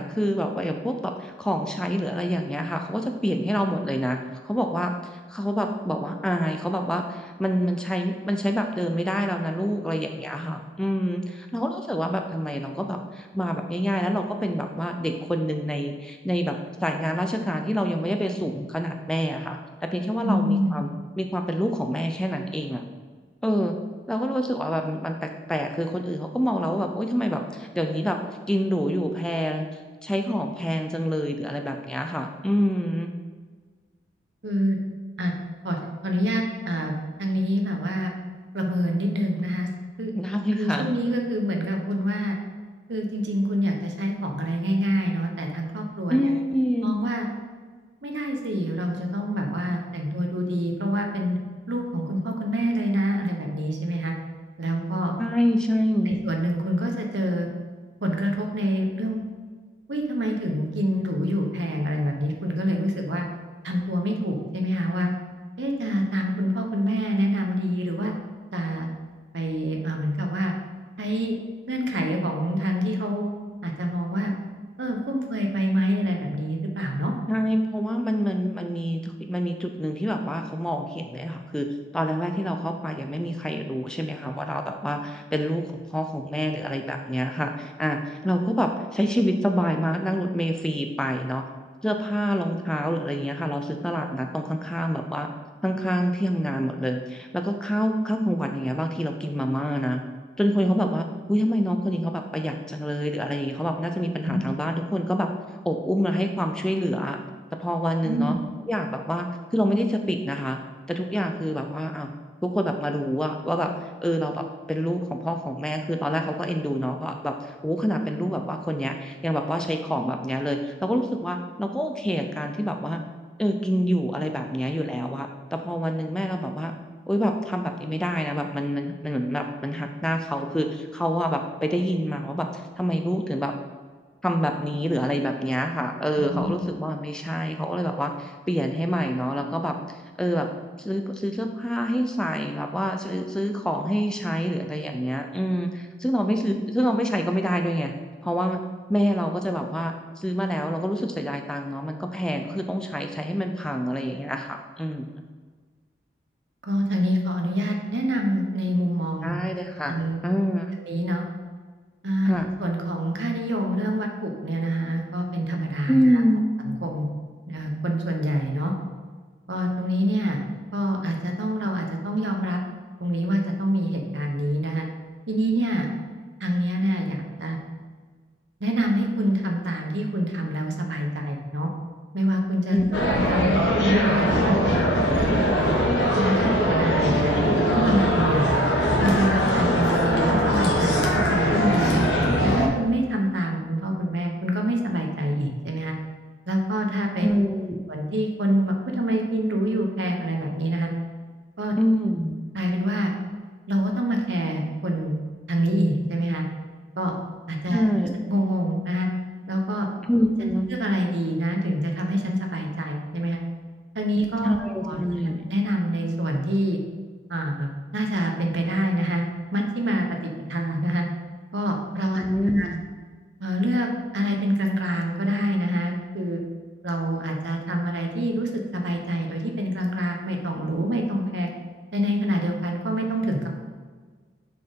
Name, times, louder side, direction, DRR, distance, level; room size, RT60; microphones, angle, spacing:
voice 1, 0.0-4.2 4.4-4.9 5.3-16.6 16.8-20.9 21.2-22.8 23.4-23.8 24.1-28.2 28.5-29.7 30.0-33.1 40.1-40.9 46.1-47.0 55.2-56.2 77.3-81.7 81.9-85.6 85.9-91.4 91.8-95.3 95.6-100.0 100.4-105.3 105.6-107.2 107.6-108.4 108.7-110.6 110.9-112.1 112.4-113.7 114.0-123.0 123.4-126.7 127.1-133.5 134.2-139.8 140.2-140.5 140.8-147.9 148.2-148.6 148.9-155.1 159.2-160.0 160.2-160.7 162.2-162.5 165.9-166.5 182.7-182.8 183.4-183.6 188.3-188.5 197.2-197.8 201.8-202.4 207.7-208.1 210.0-210.7 214.5-215.5 222.2-222.8, equal, 5° left, 4 dB, 0.5 m, -26 dB
voice 2, 20.2-20.8 34.4-34.8 35.2-35.3 35.6-36.9 37.2-38.1 38.5-39.7 40.0-40.1 40.6-42.4 42.9-46.3 46.8-47.3 48.0-51.4 51.7-54.1 54.6-55.2 56.0-57.5 58.0-59.2 59.9-63.2 63.6-65.1 65.6-68.1 68.5-68.9 69.3-70.5 71.0-71.3 71.7-73.3 73.6-74.3 74.8-77.1 104.2-104.4 108.0-108.3 136.3-136.5 156.6-159.3 159.9-160.2 160.8-161.2 162.0-166.2 166.6-167.1 167.5-168.7 169.5-170.4 170.7-172.6 173.0-174.9 175.3-175.9 176.4-177.6 178.6-181.7 182.1-185.8 186.1-187.3 187.7-188.5 189.0-192.0 192.4-195.9 196.5-197.3 197.9-200.9 201.6-201.7 202.5-203.1 203.7-205.2 205.5-206.4 207.0-207.2 207.5-207.9 208.3-209.1 209.5-209.9 210.4-213.4 213.9-215.0 215.5-216.8 217.3-219.2 219.5-220.0 220.5-221.1 221.5-222.2 222.6-222.7 223.4-226.4 226.8-231.5 231.9-233.5, equal, 85° right, 3 dB, 1.1 m, -26 dB
sound 1, 182.9-192.7, equal, 90° left, 1.3 m, -21 dB
6.7 x 4.5 x 5.2 m, 1.5 s
head